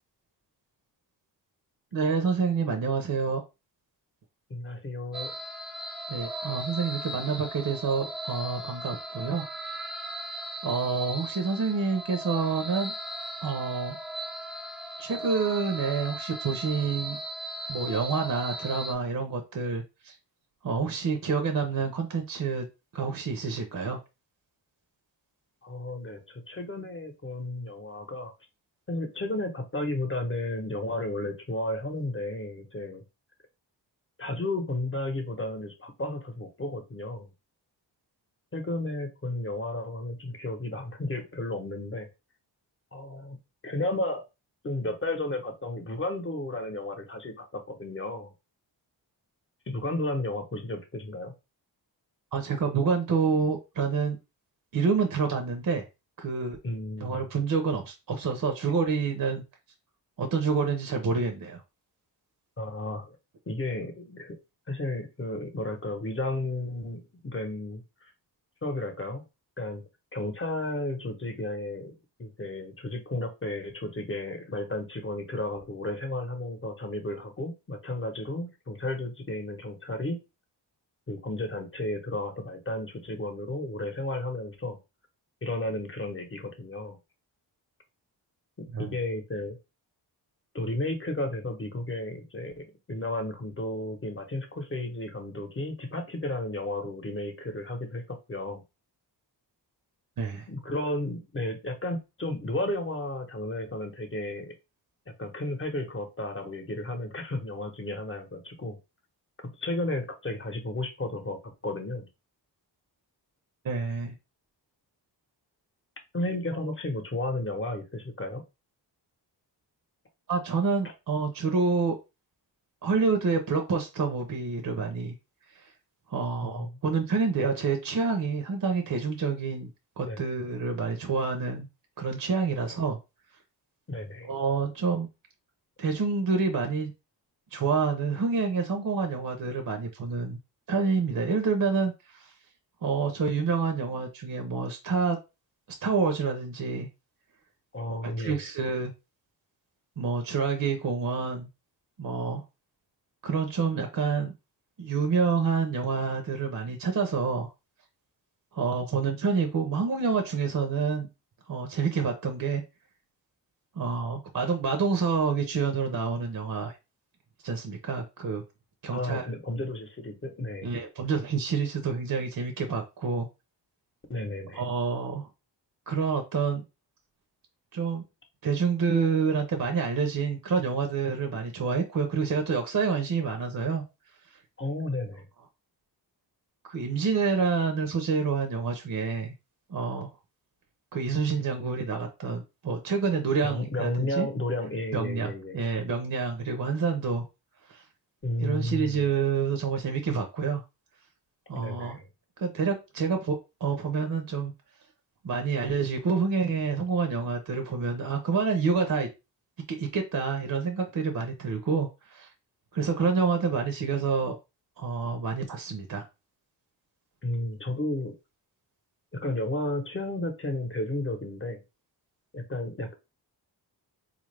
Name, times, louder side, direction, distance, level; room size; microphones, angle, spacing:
voice 1, 1.9-3.4 6.1-9.5 10.6-12.9 13.4-14.0 15.0-17.2 17.7-20.2 20.6-22.7 22.9-24.0 52.3-54.2 54.7-55.9 56.2-56.6 57.0-59.4 60.2-61.6 88.7-88.9 100.2-100.5 113.6-114.2 120.3-122.0 122.8-125.2 125.5-125.6 126.1-129.7 130.0-131.7 132.0-133.0 134.3-135.1 135.8-136.9 137.5-140.4 140.7-142.3 142.8-145.2 145.7-146.9 148.2-148.9 150.0-151.5 152.0-152.4 153.2-154.3 154.8-157.5 158.5-161.1 161.5-162.6 163.8-166.8 167.4-168.4 168.8-169.3 170.6-173.3 174.5-175.3 175.9-176.6 177.7-178.0 178.4-183.8 186.7-189.3 189.7-190.1 190.9-194.3 194.9-197.3 197.7-197.8 198.4-200.6 201.5-202.0 202.4-204.5 205.2-209.1 209.7-212.3 212.7-214.4 214.8-216.0, right 5 dB, 50° right, 0.7 m, -28 dB
voice 2, 4.5-5.3 25.6-28.3 28.9-33.0 34.2-37.3 38.5-42.1 42.9-43.4 43.6-44.2 44.6-48.3 49.7-51.3 56.6-57.2 62.6-63.2 63.5-64.4 64.7-68.1 68.6-69.2 69.6-69.8 70.1-80.2 81.1-84.8 85.4-87.0 88.8-89.6 90.5-98.6 100.5-104.5 105.2-108.8 109.4-112.1 116.1-118.4 126.4-126.8 130.1-130.2 132.7-132.8 133.9-134.3 147.7-148.3 168.9-170.7 174.1-174.6 184.6-185.2 193.4-195.6 198.2-199.0 201.5-202.0 217.2-218.1 219.1-221.6 222.3-222.9, left 1 dB, 30° left, 0.9 m, -33 dB
sound 1, 5.1-18.9, right 1 dB, ahead, 0.4 m, -37 dB
3.7 x 2.5 x 3.2 m
wide cardioid pair, 110°, 42 cm